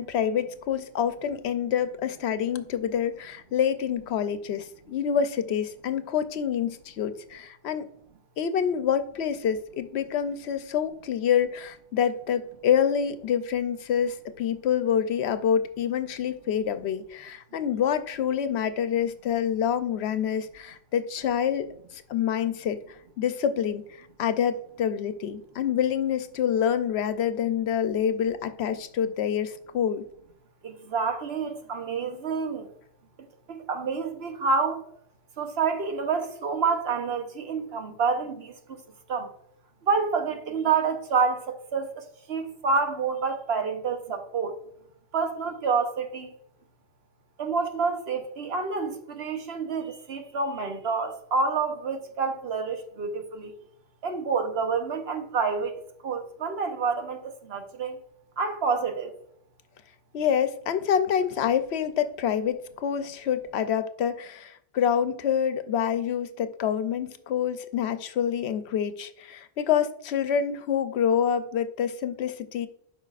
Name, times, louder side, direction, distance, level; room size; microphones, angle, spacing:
voice 1, 0.0-7.9 8.4-22.8 23.2-30.0 60.1-62.6 62.8-72.7, left 8 dB, 80° left, 0.9 m, -27 dB
voice 2, 30.6-32.7 33.5-34.8 35.4-38.8 39.1-39.3 39.8-44.6 45.1-46.3 47.4-53.5 54.0-55.7 56.0-58.0 58.4-59.1, right 5 dB, 75° right, 1.2 m, -28 dB
12.0 x 5.4 x 2.4 m
omnidirectional pair, 1.1 m